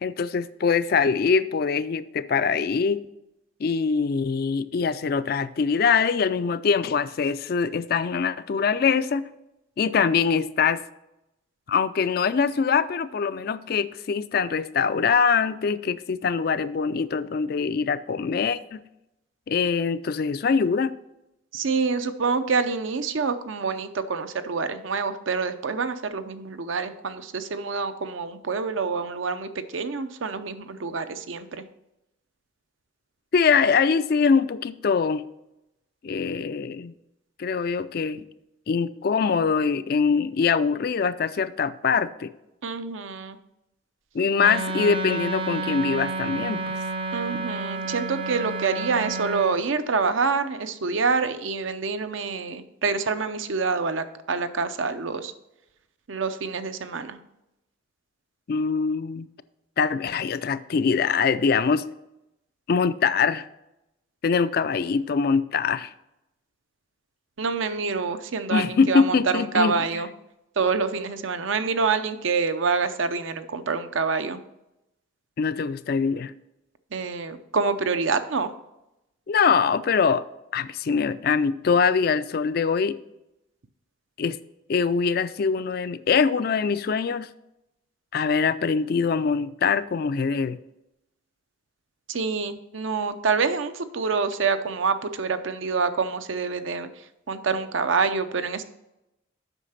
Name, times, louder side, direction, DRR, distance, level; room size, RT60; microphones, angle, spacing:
voice 1, 0.0-3.0 3.6-9.2 9.8-10.8 11.7-18.8 19.5-20.9 33.3-35.2 36.0-36.9 37.4-38.2 38.7-42.3 44.1-46.8 58.5-59.3 59.8-61.8 62.7-63.5 64.2-65.9 68.5-69.7 75.4-76.3 79.3-80.2 80.5-83.0 84.2-84.4 84.7-87.3 88.1-90.6, left 5 dB, 50° left, 14 dB, 0.3 m, -23 dB
voice 2, 21.5-31.6 42.6-43.4 47.1-55.3 56.1-57.2 67.4-70.1 70.6-74.4 76.9-78.5 92.1-96.9 97.3-98.6, right 4 dB, 75° right, 10 dB, 0.6 m, -26 dB
Wind instrument woodwind instrument, 44.4-49.6, right 3 dB, 25° right, 0.4 m, -30 dB
8.1 x 5.7 x 5.6 m, 0.89 s
head